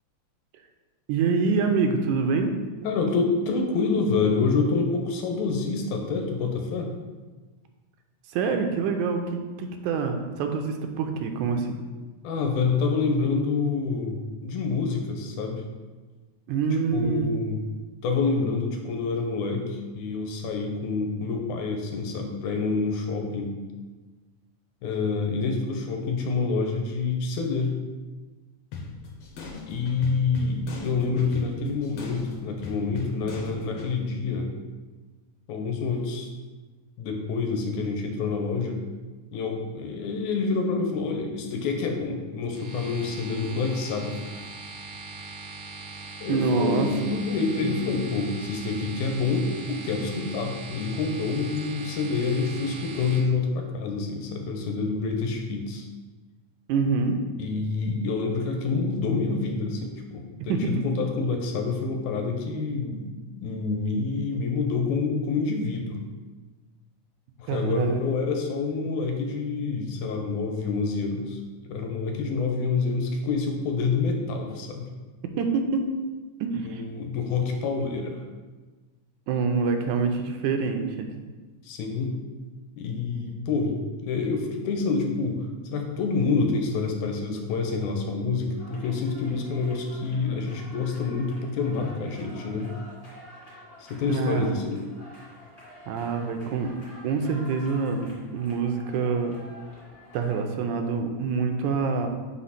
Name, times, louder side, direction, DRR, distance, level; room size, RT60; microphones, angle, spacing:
voice 1, 1.1-2.6 8.3-9.2 9.6-11.8 16.5-17.3 46.3-46.9 47.6-47.8 56.7-57.2 60.5-60.7 67.5-68.0 75.4-75.8 76.4-76.8 79.3-81.1 94.1-94.5 95.9-96.7 97.0-99.4 100.1-102.1, right 5 dB, 85° right, 5 dB, 2.0 m, -26 dB
voice 2, 2.8-6.9 12.2-15.6 16.9-17.6 18.0-23.6 24.8-27.7 29.7-34.5 35.5-36.3 37.0-38.8 39.3-44.4 46.2-55.9 57.4-63.1 63.4-66.0 67.4-71.4 71.7-74.9 76.6-78.2 81.6-82.2 82.8-92.7 93.8-94.8, left 4 dB, 85° left, 3 dB, 2.2 m, -27 dB
sound 1, 28.7-33.9, left 4 dB, 65° left, 1.9 m, -39 dB
sound 2, 42.5-53.2, right 3 dB, 65° right, 1.3 m, -41 dB
sound 3, 88.6-100.4, left 1 dB, 15° left, 1.4 m, -49 dB
5.2 x 4.3 x 5.7 m, 1.3 s
omnidirectional pair, 3.5 m